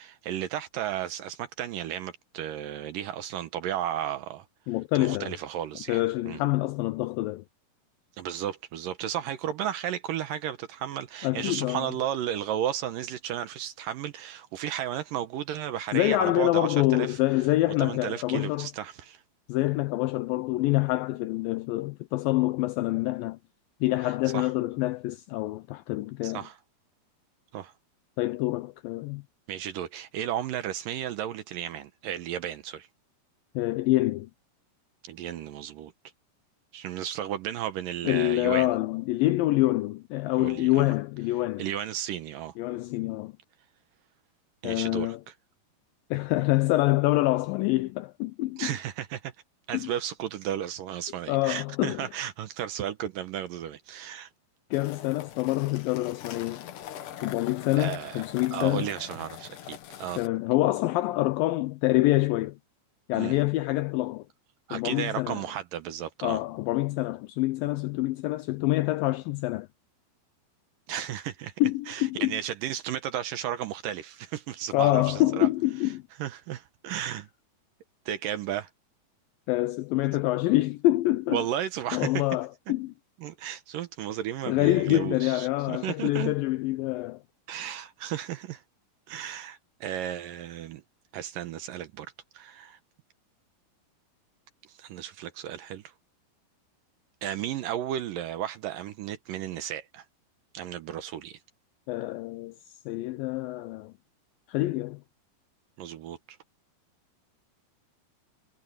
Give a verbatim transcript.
اللي تحت أس- اسماك تانية اللي هي ما بت... ليها اصلا طبيعة مختلفة. مختلفة خالص يعني. عشان مم. تتحمل أصلا الضغط ده. بالظبط بالظبط صح، هيك ربنا خالق كل حاجة بتتحمل. يعني شوف أكيد سبحان أه. الله، الغواصة نزلت شوية معرفتش تتحمل، وفي حيوانات موجودة زي بحرية على عندنا بعد برضو، عشرة آلاف زي, زي إحنا ك- و8000 كيلو كبشر. بتستحمل. زي إحنا كبشر برضو لينا حد في ال- في في التسلق مثلا، إن إحنا لينا حد إحنا صح نقدر نتنفس أو تحت البتاع. صح صح. طيب دورك. ماشي دوري. ايه العملة الرسمية لدولة اليابان آه، اليابان سوري. آه، الين. الين مظبوط، عشان مش متلخبط بينها وبين ال- اليوان. آه، الين واليون، آه، أو واللي اه اليوان اليوان. اليوان الصيني اه. اليوان الصيني أه. ماشي آه، دورك. أنا أسأل عن الدولة العثمانية. أسباب سقوط الدولة العث- العثمانية. آه. أكتر سؤال كنا بناخده زمان. كم سنة استمرت الدولة العثمانية؟ أربعمائة سنة؟ اه خمسمائة آه، قول لي سنة؟ عشان ما أعرفش أكيد اه. تمام، هو أصلا حاطط أرقام تقريبية شوية، يعني مم. هي في حاجات تلخبط. أكيد أربعمائة هي رقم سنة. محدد بالظبط اه. اه أربعمائة سنة، خمسمائة سنة، ستمائة سنة، ستمائة وثلاثة وعشرين سنة. يعني شدني ستمية وتلاتة وعشرين شهر رقم مختلف. بس ما أعرفش اه. الصراحة. ده كام بقى؟ آه، ستمائة وثلاثة وعشرين. والله سبحان. والله. شفت المصريين ما غريب جدا يعني، بيغلبوش. اه شكل شات جي بي تي ده. آه، استنى اسالك برضو. استنى اشوف لك سؤال حلو. آه، مين اول آه، واحده امنت من النساء، امنت بالرسول يعني. آه، السيدة خديجة. مظبوط.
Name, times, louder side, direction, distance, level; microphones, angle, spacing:
voice 1, 0.0-4.5 5.0-6.4 8.2-17.2 17.8-19.2 24.0-24.5 26.2-26.6 27.5-27.7 29.5-32.9 35.0-35.9 36.7-38.8 40.4-40.9 41.6-42.5 44.6-45.2 48.6-49.3 49.7-54.3 57.8-58.2 58.5-60.2 63.1-63.4 64.7-66.4 70.9-71.5 71.9-75.5 76.2-77.3 78.1-78.7 81.3-82.2 83.2-86.3 87.5-88.6 89.1-90.8 91.1-92.8 94.7-95.8 97.2-100.0 100.5-101.4 105.8-106.4, right 11 dB, 70° right, 2.3 m, -34 dB
voice 2, 4.7-5.3 5.9-7.4 11.2-11.9 15.9-18.7 19.5-23.4 23.8-26.4 28.2-29.2 33.6-34.3 38.0-41.7 42.6-43.3 44.6-45.2 46.1-48.7 49.7-49.9 51.3-52.1 54.7-56.6 57.2-58.9 60.2-62.6 63.1-64.3 64.7-65.4 66.2-69.7 71.6-72.4 74.7-76.0 79.5-81.4 81.9-82.9 84.5-87.2 101.9-102.6 102.9-103.9 104.5-105.0, left 18 dB, 85° left, 2.0 m, -26 dB
sound 1, 54.7-60.3, left 11 dB, 65° left, 2.5 m, -42 dB
omnidirectional pair, 4.6 m